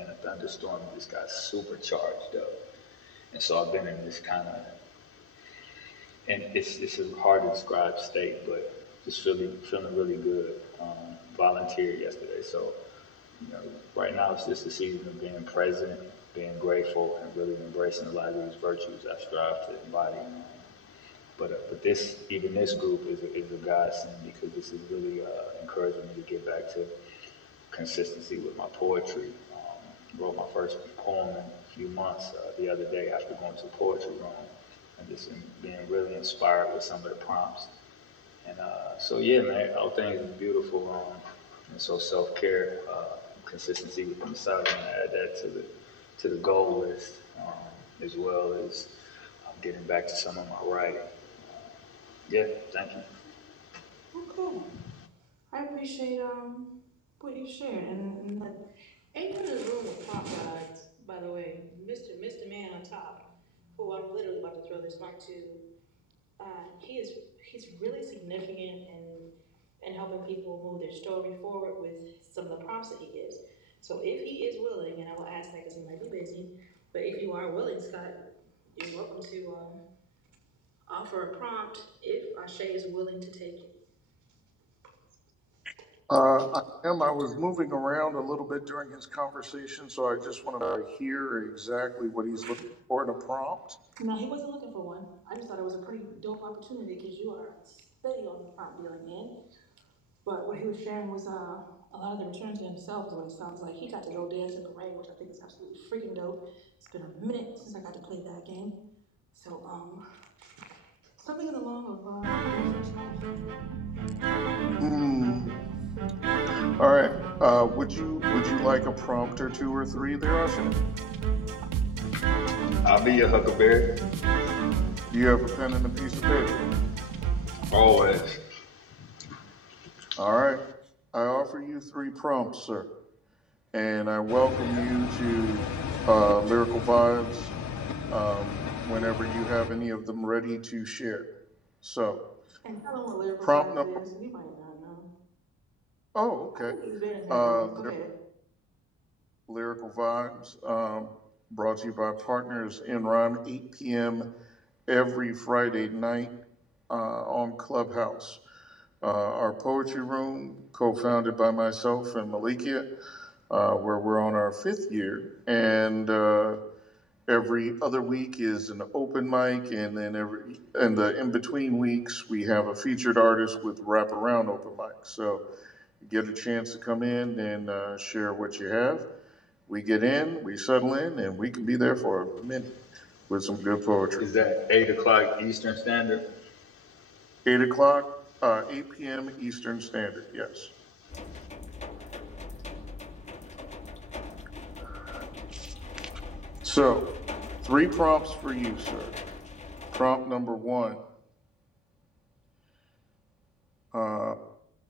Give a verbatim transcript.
and a thunderstorm just got supercharged up. And so I've been in this kind of, and it's it's a hard to describe state, but just feeling feeling really good. Um, volunteered yesterday, so you know, right now it's just a season of being present, being grateful, and really embracing a lot of these virtues I strive to embody. But uh, but this even this group is a, is a godsend, because this is really uh, encouraging me to get back to consistency with my poetry. Um, wrote my first poem in a few months uh, the other day after going to a poetry room, and just being really inspired with some of the prompts. And uh, so yeah, man, all things is beautiful. Um, and so self-care, uh, consistency with the Messiah, I'm gonna add that to the to the goal list, um, as well as um, getting back to some of my writing. Uh, yeah, thank you. Okay, I appreciate um what you shared, and, and that, ain't in the room with pop guides, by the way. Mister Mister Man on top, who I'm literally about to throw this mic to. Uh, he is he's really significant in in helping people move their story forward with some of the prompts that he gives. So if he is willing, and I will ask that because he might be busy, but if you are willing, Scott, you're welcome to um, offer a prompt if Ashe is willing to take it. Uh, I am. I was moving around a little bit during his conversation, so I just wanted to hear exactly what he's looking for in a prompt. No, he wasn't looking for one. I just thought it was a pretty dope opportunity because you are steady on the prompt dealing in. But what he was sharing was uh, a lot of the return to himself is what it sounds like. He got to go dance in the rain, which I think is absolutely freaking dope. It's been a minute since I got to play that game. So, um, something in the long of uh, mm. All right. Uh, would you would you like a prompt or two or three there, Ashe? I'll be your huckleberry. Do you have a pen and a piece of paper? Always. All right. I offer you three prompts, sir. And I welcome you to uh, Lyrical Vibes um, whenever you have any of them ready to share. So, prompt number... Oh, okay. Uh, lyrical, lyrical Vibes, um, brought to you by Partners in Rhyme, eight p.m. every Friday night uh, on Clubhouse. Uh, our poetry room, co-founded by myself and Malikia, uh, where we're on our fifth year. And uh, every other week is an open mic, and then every and the in-between weeks, we have a featured artist with wraparound open mic. So get a chance to come in and uh, share what you have. We get in, we settle in, and we can be there for a minute with some good poetry. Is that eight o'clock Eastern Standard? eight o'clock, uh, eight p.m. Eastern Standard, yes. So, three prompts for you, sir. Prompt number one. Uh,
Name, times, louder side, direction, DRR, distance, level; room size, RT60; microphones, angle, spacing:
voice 1, 0.0-54.1 122.0-125.1 127.0-130.2 184.2-187.3 191.0-191.5, left 6 dB, 45° left, 4 dB, 4.4 m, -30 dB
voice 2, 54.1-54.7 55.5-56.7 57.2-65.6 66.4-69.3 69.8-78.2 78.8-79.8 80.9-83.7 84.8-84.9 85.8-85.9 92.4-92.6 94.0-99.7 100.3-108.7 109.3-113.3 113.9-114.1 114.4-114.5 142.6-145.1 146.5-148.1, right 4 dB, 70° right, 7 dB, 6.8 m, -38 dB
voice 3, 86.1-92.4 92.9-93.6 114.8-115.6 116.4-120.7 125.1-126.5 130.2-130.6 131.1-132.8 133.7-135.7 136.1-137.5 138.1-141.2 141.8-142.2 143.5-143.8 146.1-146.7 147.3-147.8 149.5-151.1 151.5-154.3 154.9-156.3 156.9-158.7 159.0-166.6 167.3-175.4 175.6-175.7 176.0-179.0 179.7-184.2 187.5-188.0 188.4-190.7 194.8-195.2 195.5-196.1 196.6-197.0 197.6-199.1 199.9-201.0 203.9-204.3, equal, ahead, 6 dB, 3.8 m, -28 dB
sound 1, 112.2-128.2, right 7 dB, 90° right, 3.2 m, -30 dB
sound 2, 134.3-139.7, left 7 dB, 60° left, 5.5 m, -33 dB
sound 3, 191.1-200.1, left 3 dB, 20° left, 2.8 m, -40 dB
25.5 x 22.5 x 7.2 m, 0.65 s
cardioid pair, 90°, 32 cm